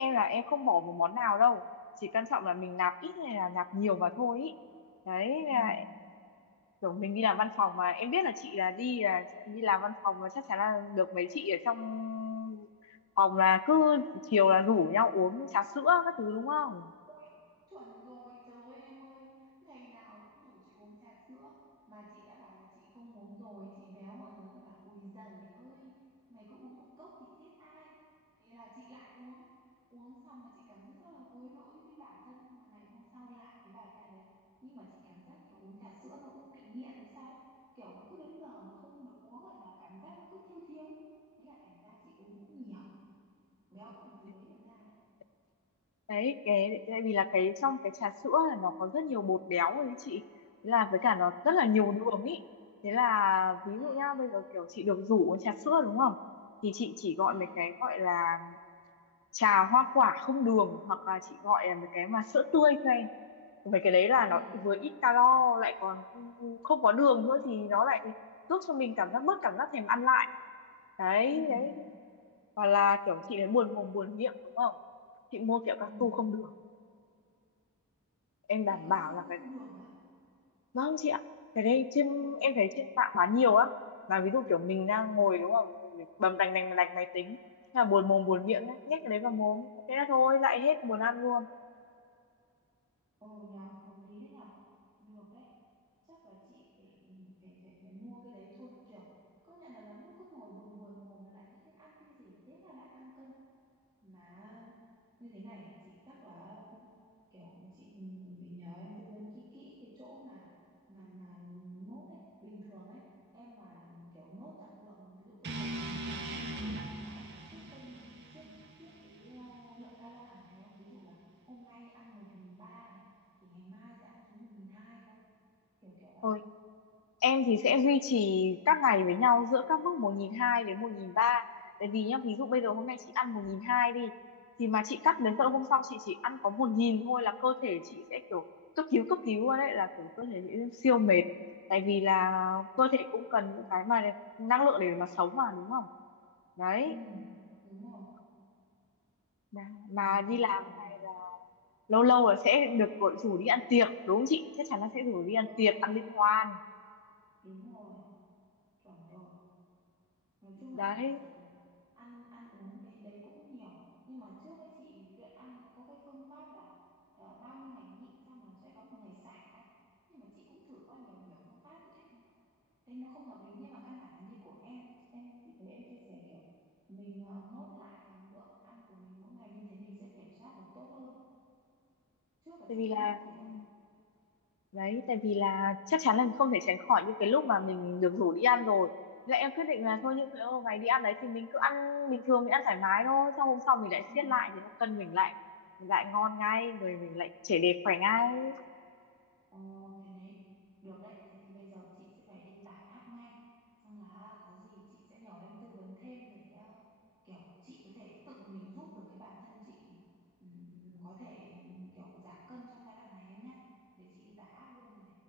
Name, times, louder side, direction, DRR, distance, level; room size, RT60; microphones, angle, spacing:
voice 1, 0.0-1.6 2.0-4.5 5.1-5.8 6.8-12.7 13.2-14.0 14.3-16.9 46.1-50.2 50.6-52.4 52.8-56.2 56.6-58.6 59.3-63.1 63.6-68.1 68.5-70.3 71.0-71.7 72.6-74.7 75.3-76.4 78.5-79.4 80.7-81.2 81.6-83.7 84.1-87.4 87.7-91.5 126.2-126.4 127.2-131.5 131.8-134.1 134.6-138.4 138.8-141.3 141.7-145.9 146.6-146.9 149.5-151.5 151.9-156.6 160.8-161.2 182.7-183.2 183.5-183.6 184.7-188.9 189.3-194.5 194.8-195.3 195.8-198.6, left 7 dB, 70° left, 17 dB, 0.4 m, -29 dB
voice 2, 5.4-5.8 17.0-17.4 17.7-21.5 21.9-25.9 26.3-27.9 28.4-29.5 29.9-34.3 34.6-37.4 37.7-40.9 41.4-42.9 43.7-44.9 51.4-51.6 53.8-54.1 57.2-57.5 64.2-64.5 71.3-71.6 73.2-73.3 75.8-76.1 78.7-79.9 82.2-82.5 84.8-85.2 93.2-94.5 95.0-95.5 96.0-99.1 99.4-103.3 104.0-104.7 105.2-106.9 107.3-110.5 110.9-113.0 113.3-116.6 117.0-118.4 118.8-121.1 121.5-123.0 123.4-125.2 125.8-126.4 132.5-132.7 135.2-135.5 146.8-147.2 147.6-148.1 149.9-150.8 155.5-155.9 157.4-158.0 158.8-159.3 160.4-161.5 162.0-163.8 164.1-166.7 167.1-169.6 170.1-172.2 172.8-176.4 176.9-181.2 182.4-183.5 189.8-190.0 194.1-194.3 199.5-200.4 200.8-203.3 203.8-206.8 207.2-209.9 210.4-213.6 213.9-215.1, equal, 20° right, -10 dB, 3.1 m, -52 dB
sound 1, 115.4-119.6, right 1 dB, 50° right, 1.8 m, -41 dB
18.0 x 17.0 x 4.0 m, 2.4 s
head